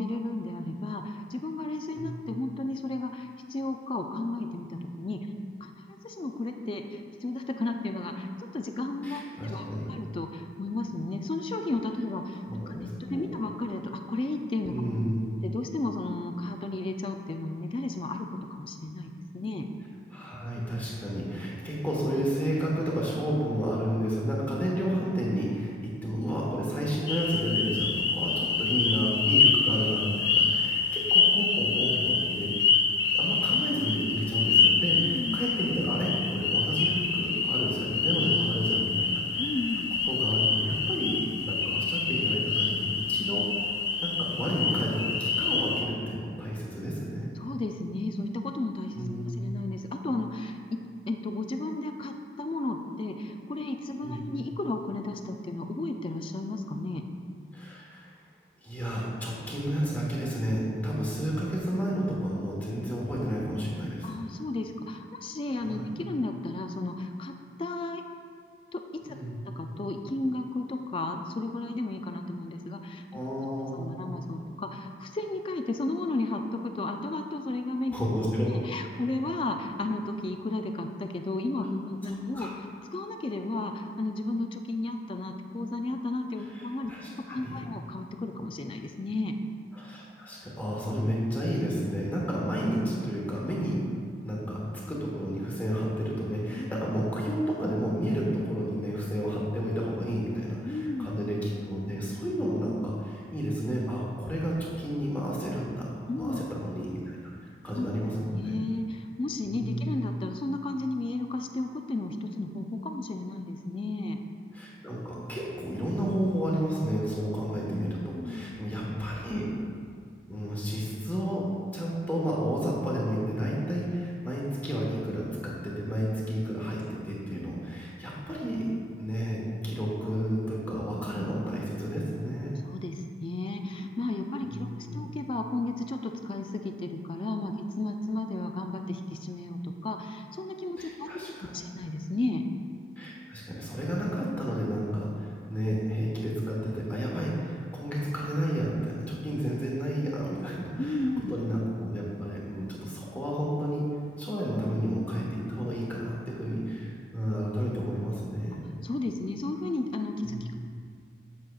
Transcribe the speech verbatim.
れるんであれば、自分が冷静になって本当にそれが必要かを考えてみたときに、必ずしもこれって必要だったかなっていうのが、ちょっと時間が経てば分かると思いますよね。その商品を例えば、なんかネットで見たばっかりだと、あ、これいいっていうのが、でどうしてもそのカートに入れちゃうっていうのもね、誰しもあることかもしれないですね。はい、確かに。結構そういう性格とか勝負もあるんですよ。なんか家電量販店に行っても、うわ、これ最新のやつ出てるじゃんとか、ちょっといいな、いい服があるな、みたいな。結構ポンポンポンポンって入れあんま考えずに入れちゃうんですよ。で、うん帰ってみたら、あれこれ同じ服あるじゃん、でもでもあるじゃん、みたいなうんことがあるので、やっぱり、なんかおっしゃっていただいた感じで、一度、なんか我に返る期間を空けるっていうのも大切ですね。そうですね。そういったことも大切かもしれないです。あとあの、いえっと、ご自分で買ったものって、これいつぐらいにいくらお金出したっていうのは覚えてらっしゃいますかね。いやー、直近のやつだけですね。多分数ヶ月前のとかはもう全然覚えてないかもしれないです。ああ、そうですか。もし、あの、できるんだったら、その、買ったと、いつ買ったかと、金額とか、それぐらいでもいいかなと思うんですが、ああ Amazon なら Amazon とか、付箋に書いてそのものに貼っとくと、後々それが目について、面白い。これは、あの時いくらで買ったけど、今はこの分を使わなければ、あの、自分の貯金にあったなって、口座にあったなっていう考えると、考えも変わってくるかもしれないですね。確かああ、それめっちゃいいですね。なんか毎日というか、目になんかつくところに付箋貼ってるとね、なんか目標とかでも見えるところにね、付箋を貼っておいた方がいいみたいなうん感じで聞くので、そういうのもなんかいいですね。あ、これが貯金に回せるんだ。回せうんたのに、みたいな感じになりますそうですもんね。ね。もしね、できるんだったら、そんな感じに見える化しておくっていうのも一つの方法かもしれないですね。なんか結構いろんな方法ありますね。そう考えてみると。でもやっぱり、うん、支出をちゃんと、まあ、大雑把でもいいんで、大体毎月はいくら使ってて、毎月いくら入っててっていうのを、やっぱりね、記録というか分かるのは大切ですね。そうですね。まあやっぱり記録しておけば、今月ちょっと使いすぎてるから、まあ、月末までは頑張って引き締めようとか、そんな気持ちが出てくるかもしれないですね。確かにそれがなかったので、なんかね、平気で使ってて、あ、やばい、今月金ないや、みたいな、貯金全然ないや、みたいなうん。ことになるので、やっぱり、うんちょっとそこは本当に将来のためにも変えていった方がいいかなっていうふうに、うん、改めて思いますね。そうですね。そういうふうにあの気づき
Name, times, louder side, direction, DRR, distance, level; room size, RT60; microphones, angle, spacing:
voice 1, 0.0-5.3 5.6-14.7 15.4-19.7 35.0-35.4 39.4-39.9 47.4-49.0 49.4-50.8 51.1-57.0 64.0-68.0 68.7-69.0 69.6-73.1 73.7-78.0 78.5-82.5 82.9-86.9 87.3-89.4 96.5-96.7 100.6-101.2 106.1-106.5 107.7-107.9 108.3-114.2 118.2-118.6 132.6-142.4 150.8-151.4 158.8-160.5, left 2 dB, 30° left, 6 dB, 0.3 m, -33 dB
voice 2, 9.0-9.9 12.5-13.4 14.7-15.3 20.1-32.5 33.1-39.5 40.0-43.5 44.0-47.3 48.9-49.4 54.0-54.2 57.5-58.1 58.6-64.1 65.6-65.9 69.0-69.4 73.1-73.9 77.9-78.5 82.0-82.5 86.4-87.6 89.7-93.8 94.2-94.6 94.9-108.5 109.4-110.0 114.5-119.5 120.3-121.5 121.7-128.7 129.0-132.5 134.5-134.9 140.8-141.6 143.0-151.0 151.3-153.8 154.2-158.6 160.2-160.5, equal, 10° left, -5 dB, 1.1 m, -31 dB
sound 1, 27.1-45.8, left 5 dB, 85° left, 0.6 m, -26 dB
7.5 x 7.3 x 2.3 m, 2.2 s
head